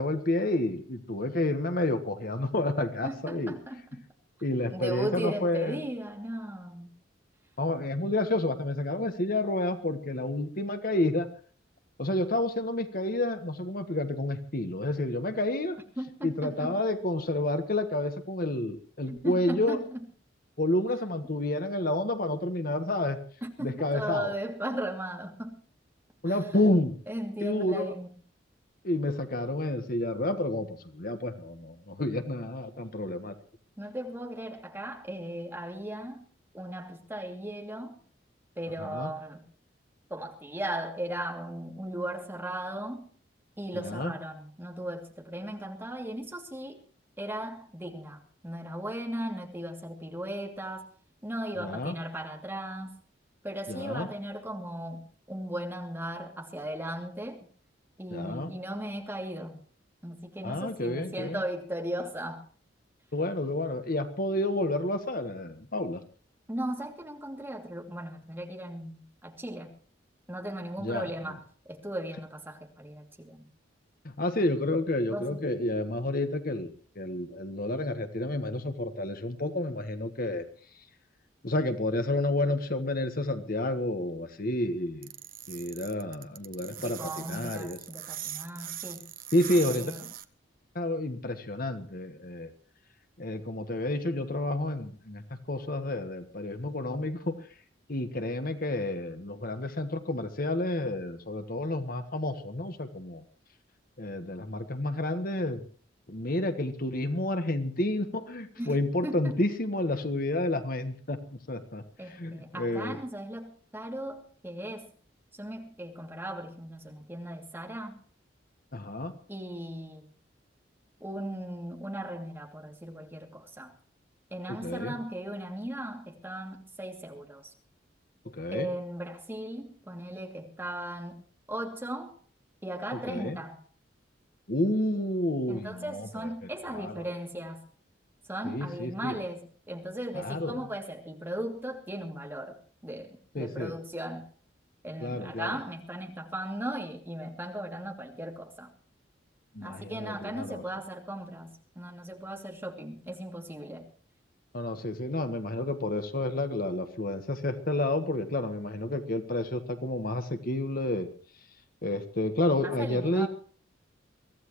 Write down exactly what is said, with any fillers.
golpeé y, y tuve que irme medio cojeando a la casa y, y la Debut experiencia y no fue... despedida, no. No, es muy gracioso, hasta me sacaron de silla de ruedas porque la última caída, o sea, yo estaba haciendo mis caídas, no sé cómo explicarte, con estilo. Es decir, yo me caía y trataba de conservar que la cabeza con el, el cuello, columna se mantuvieran en la onda para no terminar, ¿sabes? Todo Descabezado. desparramado. Una pum, Entiendo, duro, Larín. y me sacaron en silla de ruedas, pero como por seguridad, pues no, no, no había nada tan problemático. No te puedo creer, acá eh, había una pista de hielo, pero Ajá, como actividad, era un, un lugar cerrado y lo ya, cerraron, no tuvo éxito, pero a mí me encantaba y en eso sí era digna, no era buena, no te iba a hacer piruetas, no iba a ya, patinar para atrás, pero sí iba a ya, tener como un buen andar hacia adelante y, ya. y no me he caído, así que en eso Ah, qué sí me bien, qué siento bien. victoriosa. Qué bueno, qué bueno. ¿Y has podido volverlo a hacer, eh, Paula? No, ¿sabes que no encontré otro? lu- Bueno, me tendría que ir en- a Chile. No tengo ningún Ya. problema. Estuve viendo pasajes para ir a Chile. Ah, sí, yo creo que, yo ¿Vos? creo que, y además ahorita que el, que el, el dólar en Argentina me imagino se fortaleció un poco, me imagino que, o sea, que podría ser una buena opción venirse a Santiago o así y, y ir a lugares para patinar y Compras, eso. de patinar, sí. Sí, sí, ahorita es Sí. algo impresionante. eh, eh, como te había dicho, yo trabajo en, en estas cosas de- del periodismo económico y créeme que los grandes centros comerciales, sobre todo los más famosos, ¿no? O sea, como eh, de las marcas más grandes, mira que el turismo argentino fue importantísimo en la subida de las ventas. O sea, Este, acá eh, no sabes lo caro que es. Yo me eh, comparaba, por ejemplo, en una tienda de Zara ajá, y un- una remera, por decir cualquier cosa. En ok, Ámsterdam, que vive una amiga, estaban seis euros. ok, En Brasil, ponele que estaban ocho y acá ok. treinta. Uy, Entonces no, pero son qué esas caro. diferencias, son Sí, sí, sí. abismales. Entonces decís, ¿cómo Claro, puede ser? El producto tiene un valor de, de sí, sí, producción. En, claro, acá claro. me están estafando y, y me están cobrando cualquier cosa. Así que no, Imagínate, acá no se claro. puede hacer compras, no, no se puede hacer shopping, es imposible. No, no, sí, sí, no, me imagino que por eso es la, la, la afluencia hacia este lado, porque claro, me imagino que aquí el precio está como más asequible. Este, claro, Más ayer leí, alimentado.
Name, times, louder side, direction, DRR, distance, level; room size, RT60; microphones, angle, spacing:
voice 1, 0.0-3.5 4.4-5.8 7.6-11.3 12.0-15.8 16.2-19.8 20.6-23.2 23.6-24.3 26.2-27.0 27.4-27.9 28.8-33.3 38.8-39.1 43.7-44.1 51.6-51.9 53.7-54.1 58.1-58.5 60.4-61.4 63.1-66.0 70.8-71.3 74.2-80.4 81.4-85.1 85.5-87.8 89.3-89.9 90.7-92.5 93.2-95.2 95.5-97.4 97.9-103.2 104.0-105.6 106.1-111.2 111.5-111.8 112.2-113.0 118.7-119.1 124.5-124.9 128.3-128.7 132.9-133.4 134.5-136.1 136.7-137.0 138.4-139.2 140.1-140.6 143.3-143.7 145.0-145.6 149.5-150.6 154.5-161.1 161.8-163.3, left 1 dB, 50° left, 8 dB, 1.5 m, -30 dB
voice 2, 3.0-4.0 4.7-6.9 16.0-16.7 19.1-20.1 23.4-25.6 26.3-26.4 27.1-28.1 33.8-36.2 36.5-38.0 38.6-39.4 40.1-43.1 43.6-46.8 47.2-50.8 51.2-52.9 53.4-57.5 58.0-59.6 60.0-62.4 66.5-69.7 70.3-71.4 71.7-73.5 75.1-75.4 86.8-89.1 89.3-90.0 108.6-108.8 109.0-109.4 112.0-114.9 115.3-118.0 119.3-120.1 121.0-123.7 124.3-127.5 128.5-131.2 131.5-132.1 132.6-133.6 135.5-137.6 138.3-142.6 142.8-144.3 144.8-148.7 149.6-153.9 162.6-163.3, right 1 dB, 10° right, 1 dB, 2.8 m, -37 dB
sound 1, 85.0-90.2, right 12 dB, 50° right, 0.9 m, -40 dB
23.5 x 15.5 x 3.2 m, 0.43 s
head